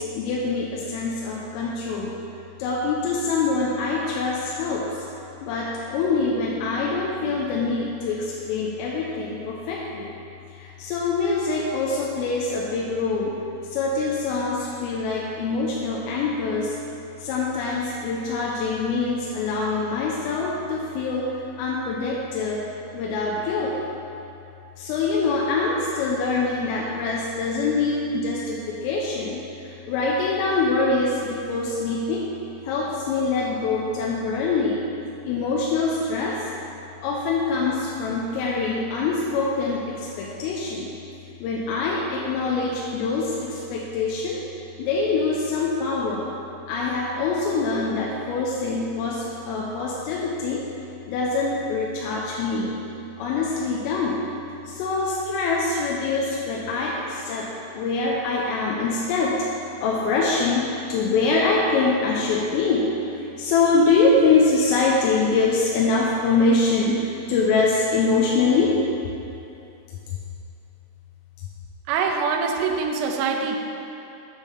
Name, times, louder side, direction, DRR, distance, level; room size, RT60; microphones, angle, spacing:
voice 1, 0.0-2.1 2.6-4.9 5.4-10.1 10.6-13.4 13.7-16.8 17.2-22.6 22.9-23.8 24.8-32.2 32.6-34.8 35.3-36.4 37.0-40.9 41.4-44.4 44.8-46.3 46.7-50.6 51.1-52.8 53.2-54.3 54.7-57.5 57.7-59.4 59.8-62.9 63.4-68.8, left 3 dB, 85° left, -3 dB, 3.3 m, -24 dB
voice 2, 71.9-73.6, right 5 dB, 90° right, 2 dB, 2.4 m, -24 dB
8.3 x 6.5 x 6.8 m, 2.8 s
omnidirectional pair, 6.0 m